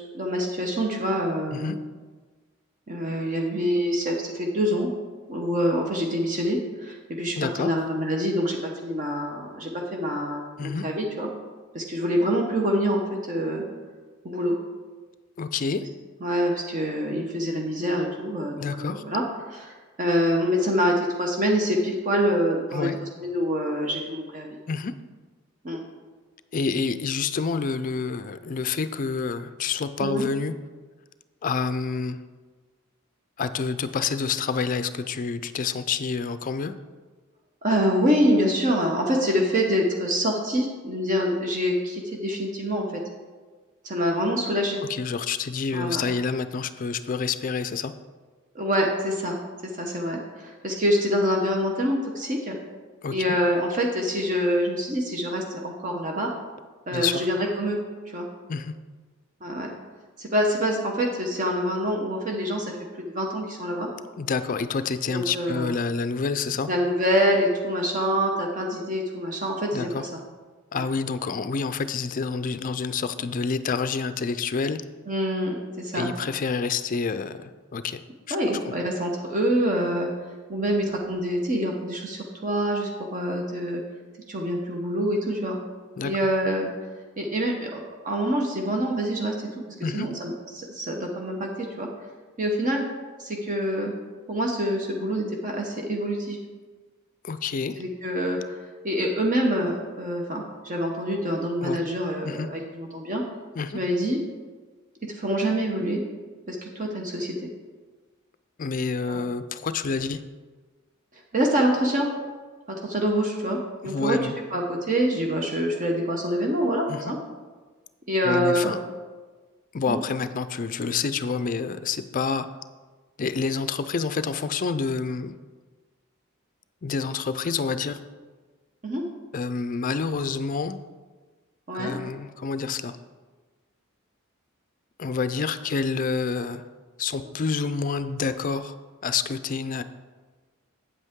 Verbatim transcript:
Dans ma situation, tu vois, heu Mmh mh. heu, il y avait ça ça fait deux ans où, heu, en fait, j'ai démissionné et puis je suis partie en D'accord. arrêt maladie, donc j'ai pas fini ma j'ai pas fait ma mon Mmh mh. préavis, tu vois? Parce que je voulais vraiment plus revenir, en fait, heu, au boulot. OK. Ouais, parce qu'il me faisait la misère et tout, heu, donc heu, D'accord. voilà. Heu, mon médecin m'a arrêtée trois semaines et c'est pile poil, heu, dans les Ouais. trois semaines où, heu, j'ai fait mon préavis. Mmh mh. Mmh. Et et justement le le le fait que, heu, tu sois Mmh mh. parvenue à, mmh à te te passer de ce travail-là, est-ce que tu tu t'es sentie, heu, encore mieux? Heu, oui, bien sûr. En fait, c'est le fait d'être sortie, de me dire j'ai quitté définitivement, en fait. Ça m'a vraiment soulagée. OK, genre tu t'es dit, Ouais, heu: ouais. «Ça y est, là, maintenant, je peux je peux respirer», c'est ça? Ouais, c'est ça, c'est ça, c'est vrai. Parce que j'étais dans un environnement tellement toxique et OK. heu, en fait, si je je me suis dit: «Si je reste encore là-bas, Bien heu, je sûr. deviendrai comme eux», tu vois? Mmh mh. Ouais, ouais. C'est pas c'est pas en fait, c'est un environnement où, en fait, les gens, ça fait plus de vingt ans qu'ils sont là-bas. D'accord et toi, tu étais un Donc petit peu heu, la la nouvelle, c'est ça? la nouvelle et tout machin, tu as plein d'idées et tout machin. En fait, ils aiment pas D'accord. ça. Mmh. Ah oui, donc en oui, en fait, ils étaient dans du dans une sorte de léthargie intellectuelle Mmh, c'est et ça. ils préféraient rester, heu OK, je Ouais, je ils ils comprends. restent entre eux, heu, ou même ils te racontent des tu sais, ils racontent des choses sur toi juste pour, heu, te tu sais, que tu reviennes plus au boulot et tout, tu vois? Et D'accord. heu et et même à un moment, je dis: «Bon non, vas-y, je reste et tout», parce que Mmh mh. sinon ça me ça ça doit pas m'impacter, tu vois? Mais au final, c'est que pour moi, ce ce boulot n'était pas assez évolutif. OK. C'est que et et eux-mêmes, heu heu, enfin, j'avais entendu d'un d'un autre Ouais. manager, heu, Mmh mh. avec qui je m'entends bien, Mmh qui mh. m'avait dit: «Ils te feront jamais évoluer parce que toi, tu as une société». Mais Voilà. heu, pourquoi tu l'as dit? Et là, c'était un entretien, entretien d'embauche, tu vois? Ils m'ont fait: «Ouais, Ouais, tu fais quoi à côté?» Je dis: «Bah, je je fais la décoration d'événements, voilà, mmh mh. simple» et Ouais, mais heu enfin, bon mmh, après maintenant tu tu le sais, tu vois? Mais heu, c'est pas les les entreprises, en fait, en fonction de, mmh, des entreprises, on va dire, mmh mh, heu, malheureusement, ouais, hem, comment dire cela? On va dire qu'elles, heu, sont plus ou moins d'accord à ce que tu aies une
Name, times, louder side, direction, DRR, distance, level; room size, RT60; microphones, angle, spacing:
voice 1, 0.1-1.7 2.9-4.9 5.3-11.3 11.7-13.6 14.2-14.6 16.2-19.2 19.5-22.9 23.2-24.5 25.6-25.8 30.0-30.2 37.6-43.0 43.8-44.8 45.7-46.0 48.5-49.4 49.6-52.6 53.1-56.3 56.9-57.8 58.1-58.3 59.4-59.7 60.2-63.9 65.1-65.7 66.7-70.2 70.7-70.8 75.1-76.1 78.3-80.1 80.5-83.8 84.3-85.6 86.0-86.7 87.2-87.8 88.0-89.3 89.9-91.9 92.4-92.8 93.2-93.9 94.3-96.4 97.8-98.6 98.8-103.2 103.7-104.2 105.0-106.0 106.5-107.5 109.1-109.2 111.3-112.1 112.7-114.2 114.5-117.2 118.1-118.7 119.9-120.0 128.8-129.0 131.7-132.0, equal, 40° right, 0 dB, 0.9 m, -26 dB
voice 2, 7.4-7.7 10.6-10.9 15.4-15.8 18.6-19.0 22.7-23.0 24.7-24.9 26.5-30.5 31.4-32.2 33.4-36.7 44.9-47.9 53.0-53.4 56.9-57.3 58.5-58.8 64.2-66.7 69.7-70.1 70.7-74.8 75.9-78.0 78.3-78.4 86.0-86.1 89.8-90.1 97.2-97.8 101.6-101.8 102.2-102.5 103.6-103.8 108.6-110.2 113.8-114.3 116.9-117.1 118.2-118.8 119.7-122.5 123.2-125.3 126.8-128.0 129.3-130.8 131.7-133.0 135.0-136.6 137.0-138.8 139.0-139.8, left 5 dB, 40° left, 12 dB, 0.4 m, -28 dB
8.3 x 8.1 x 3.6 m, 1.4 s
head